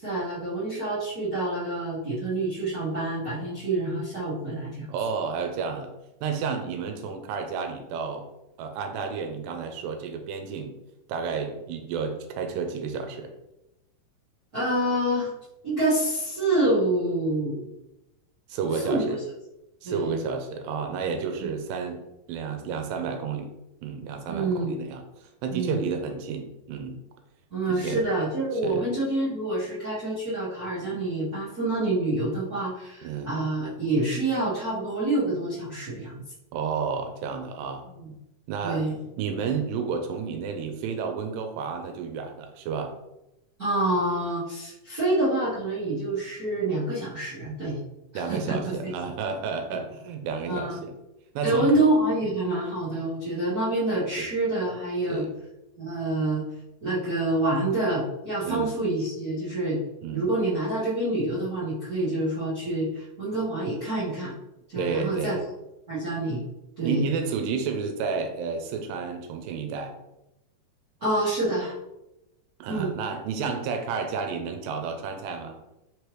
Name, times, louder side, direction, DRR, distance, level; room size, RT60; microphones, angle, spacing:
voice 1, 0.0-4.9 14.5-15.3 15.6-17.7 18.8-19.0 19.8-20.2 21.4-21.5 24.3-24.7 25.5-25.8 27.5-36.2 37.9-38.1 38.6-38.9 43.6-47.8 48.1-48.9 49.7-49.8 50.5-50.8 51.4-55.2 55.8-56.4 56.8-59.8 60.1-64.3 64.7-65.4 65.9-66.4 66.8-67.0 71.0-71.7 72.7-73.0, right 2 dB, 55° right, -13 dB, 1.0 m, -27 dB
voice 2, 4.9-5.9 6.2-8.3 8.6-10.8 11.1-13.3 18.5-19.2 19.8-22.0 22.3-23.5 23.8-27.0 27.7-28.0 28.5-28.9 33.0-33.3 36.5-37.8 38.5-38.9 39.2-42.9 48.1-50.9 51.4-51.7 54.2-54.3 55.1-55.3 58.5-58.7 60.0-60.3 64.7-65.4 66.8-70.0 72.6-75.6, right 5 dB, 85° right, 6 dB, 2.3 m, -31 dB
5.4 x 3.2 x 3.0 m, 0.93 s
omnidirectional pair, 4.0 m